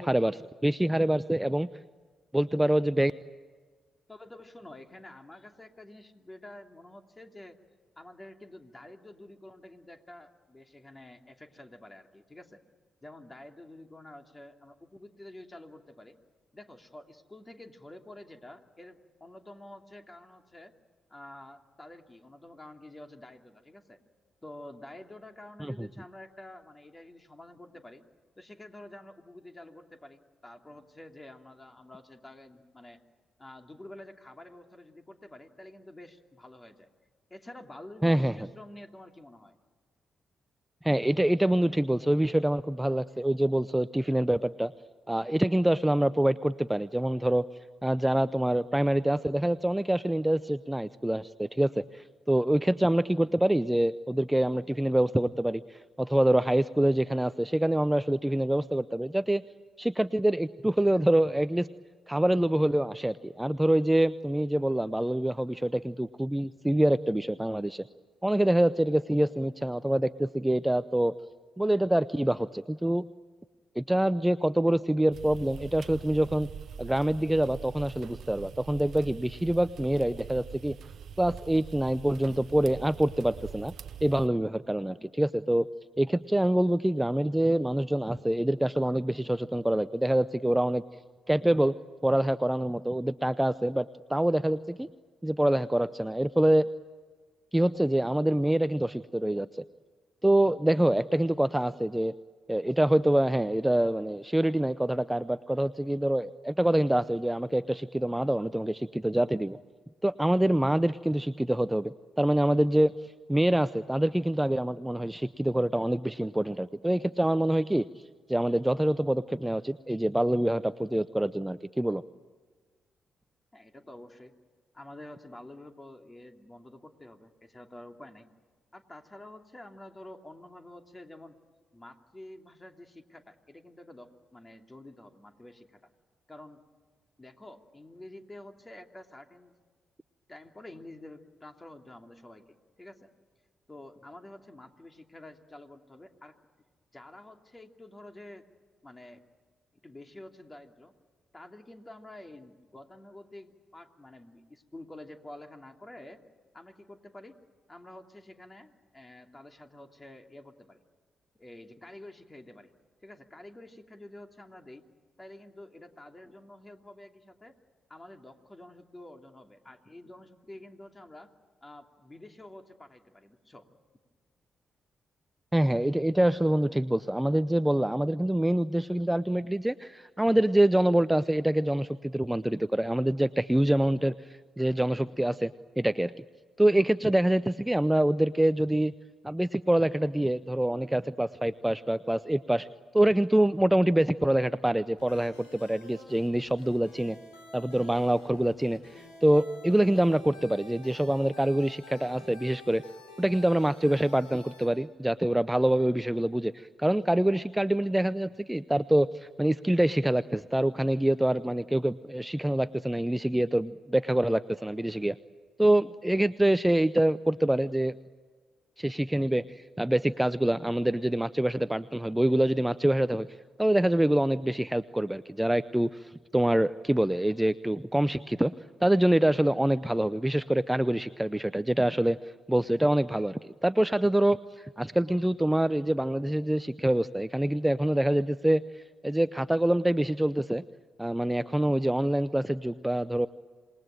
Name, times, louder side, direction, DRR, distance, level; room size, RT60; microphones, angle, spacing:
voice 1, 0.0-1.7 2.3-3.1 25.6-25.9 38.0-38.3 40.8-44.7 45.1-47.4 47.8-59.4 59.8-61.7 62.1-67.9 68.2-71.1 71.6-73.0 73.8-76.5 76.8-80.8 81.2-83.7 84.0-85.7 86.0-90.8 91.3-91.7 92.0-94.9 95.2-96.7 97.5-99.6 100.2-102.1 102.5-109.6 110.0-112.9 113.3-117.9 118.3-122.0 175.5-186.1 186.6-188.9 189.2-192.7 192.9-197.2 197.5-202.8 203.2-215.2 215.6-217.9 218.8-223.3 223.6-228.5 228.8-240.6 241.0-243.3, right 1 dB, 10° right, 14 dB, 0.7 m, -25 dB
voice 2, 4.1-7.6 8.0-12.6 13.0-16.2 16.5-20.7 21.1-24.0 24.4-28.0 28.4-33.0 33.4-36.9 37.3-39.5 123.5-124.3 124.7-128.3 128.7-131.4 131.7-135.9 136.3-136.6 137.2-139.6 140.3-143.1 143.7-146.4 146.9-148.5 148.8-149.2 149.8-150.9 151.3-156.2 156.5-157.4 157.7-160.8 161.4-162.7 163.0-164.9 165.2-167.6 167.9-171.3 171.6-173.7, left 1 dB, 25° left, 4 dB, 2.9 m, -49 dB
sound 1, 75.1-84.3, right 7 dB, 65° right, 0.9 m, -44 dB
sound 2, 195.0-204.7, left 1 dB, 90° left, 4.9 m, -50 dB
27.5 x 20.0 x 9.1 m, 1.5 s
hypercardioid pair, 40°, 0 cm